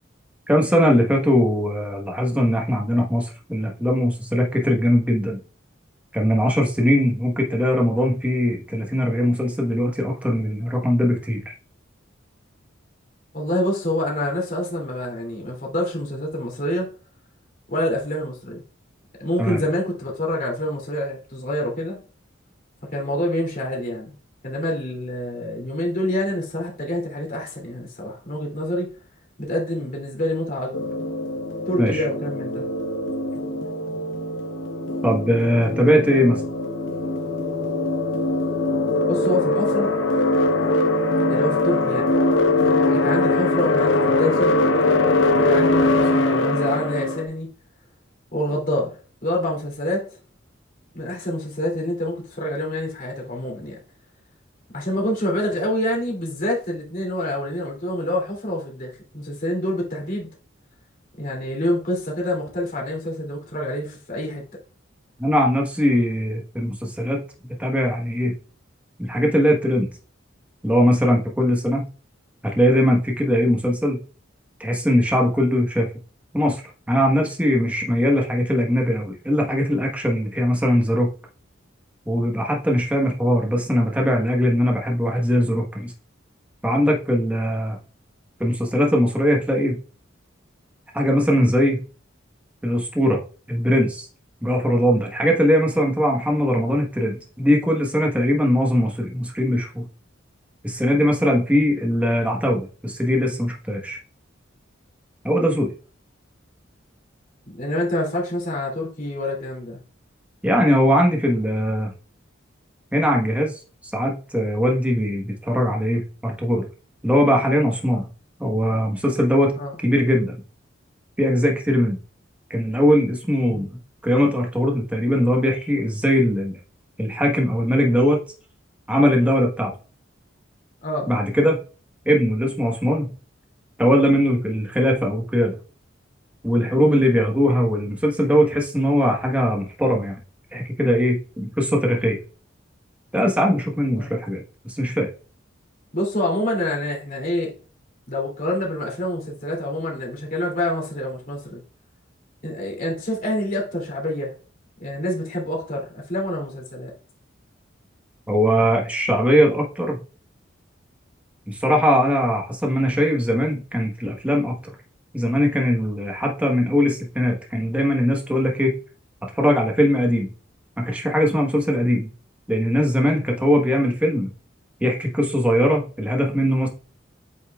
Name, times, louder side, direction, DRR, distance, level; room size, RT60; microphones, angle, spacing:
voice 1, 0.5-5.4 6.1-11.5 19.4-19.6 31.8-32.0 35.0-36.4 65.2-67.2 67.6-68.3 69.0-69.9 70.6-71.9 72.4-74.0 74.6-75.9 76.3-76.6 76.9-81.1 82.1-85.9 86.6-87.8 88.4-89.8 90.9-91.8 92.6-93.2 93.5-94.1 94.4-99.9 100.6-104.0 105.2-105.7 110.4-111.9 112.9-116.7 117.0-118.1 118.4-119.6 119.8-120.3 121.2-122.0 122.5-123.7 124.0-126.6 127.0-128.2 128.9-129.7 131.1-131.6 132.0-133.1 133.8-135.5 136.4-140.2 140.5-142.2 143.1-145.1 158.3-160.0 161.5-164.6 165.1-168.8 169.2-170.3 170.8-172.1 172.5-174.3 174.8-176.7, equal, 5° right, 0 dB, 1.2 m, -20 dB
voice 2, 13.3-16.9 17.7-18.6 19.2-22.0 22.9-24.1 24.4-28.9 29.4-30.9 31.7-32.7 39.1-39.9 41.3-42.1 42.9-44.6 45.5-47.5 48.3-48.9 49.2-50.0 50.9-53.8 54.7-60.3 61.2-64.4 105.3-105.4 107.5-109.8 119.6-119.7 123.5-123.6 130.8-131.1 136.8-137.0 143.9-144.1 145.9-147.5 148.1-151.6 152.4-154.3 154.8-156.9, left 1 dB, 45° left, -1 dB, 2.7 m, -26 dB
sound 1, 30.7-47.2, left 2 dB, 70° left, 0.9 m, -21 dB
8.3 x 5.5 x 2.3 m, 0.37 s
head